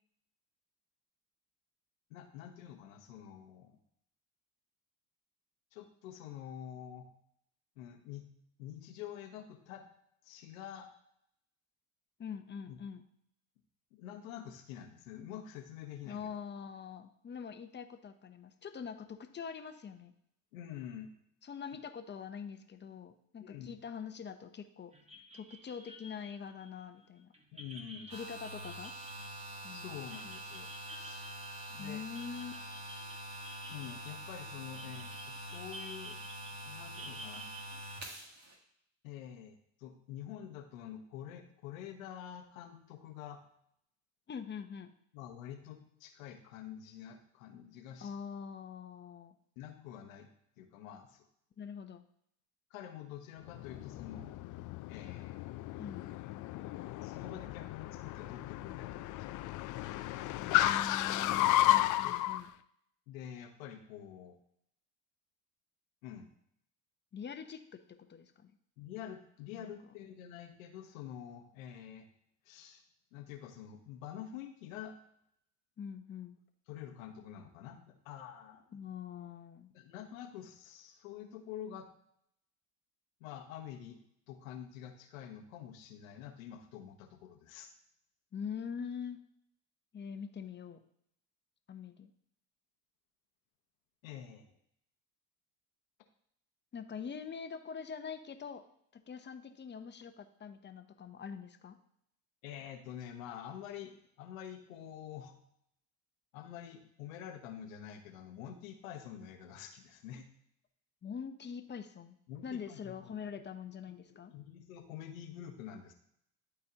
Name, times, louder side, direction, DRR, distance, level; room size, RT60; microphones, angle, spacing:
voice 1, 2.1-3.8 5.7-7.1 7.8-8.3 8.6-9.9 10.2-10.9 12.7-12.8 13.9-16.3 20.5-21.1 23.4-23.7 27.5-28.1 29.7-31.3 31.7-32.0 33.7-36.2 36.7-37.5 39.0-43.4 45.1-48.1 49.6-50.3 50.6-51.2 52.7-54.4 54.9-55.5 57.0-59.1 59.8-60.8 62.0-62.2 63.1-64.4 66.0-66.3 68.8-72.1 72.5-72.8 73.1-75.0 76.7-78.8 79.7-81.9 83.2-84.0 84.3-87.7 94.0-94.5 102.4-105.4 106.3-110.3 112.3-113.2 113.9-115.9, left 10 dB, 85° left, 6 dB, 1.1 m, -47 dB
voice 2, 12.2-13.0 16.1-20.1 21.4-24.9 25.3-27.3 28.1-28.9 29.6-29.9 31.8-32.5 44.3-44.9 48.0-49.3 51.6-52.0 55.8-56.1 60.4-62.5 67.1-68.5 69.5-69.7 75.8-76.4 78.7-79.7 88.3-89.2 89.9-90.8 91.7-92.1 96.7-98.6 98.9-101.8 111.0-112.2 112.4-114.3, left 6 dB, 25° left, 8 dB, 0.8 m, -44 dB
sound 1, 24.9-38.0, equal, 15° right, 1.4 m, -53 dB
sound 2, 28.1-38.5, right 1 dB, 45° right, 2.0 m, -45 dB
Car, 53.5-62.4, left 15 dB, 50° left, 0.5 m, -33 dB
11.5 x 4.1 x 2.9 m, 0.72 s
supercardioid pair, 80°, 39 cm